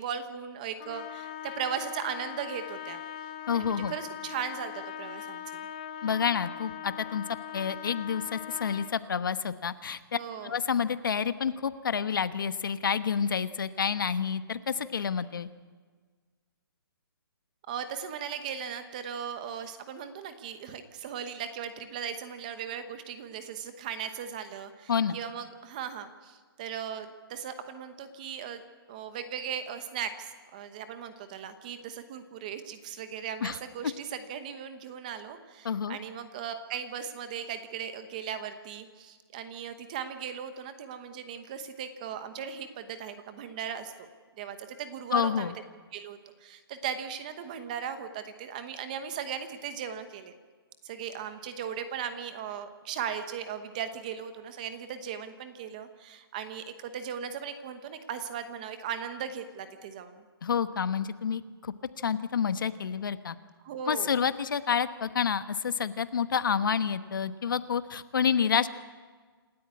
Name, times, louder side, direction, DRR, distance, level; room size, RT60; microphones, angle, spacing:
voice 1, 0.0-3.0 3.5-5.7 10.1-10.5 17.7-28.6 28.9-44.1 44.4-45.5 45.9-50.3 50.8-60.2 63.6-64.2, right 8 dB, 20° right, 9 dB, 1.0 m, -38 dB
Trumpet, 0.8-9.0, left 11 dB, 20° left, 0.9 m, -41 dB
voice 2, 3.5-3.9 6.0-7.2 7.5-10.0 10.4-15.5 24.9-25.2 33.4-33.6 35.6-36.0 45.1-45.5 60.4-61.7 62.0-63.4 63.9-68.7, left 7 dB, 55° left, 12 dB, 1.1 m, -29 dB
27.5 x 13.0 x 9.6 m, 1.5 s
hypercardioid pair, 175°, 13 cm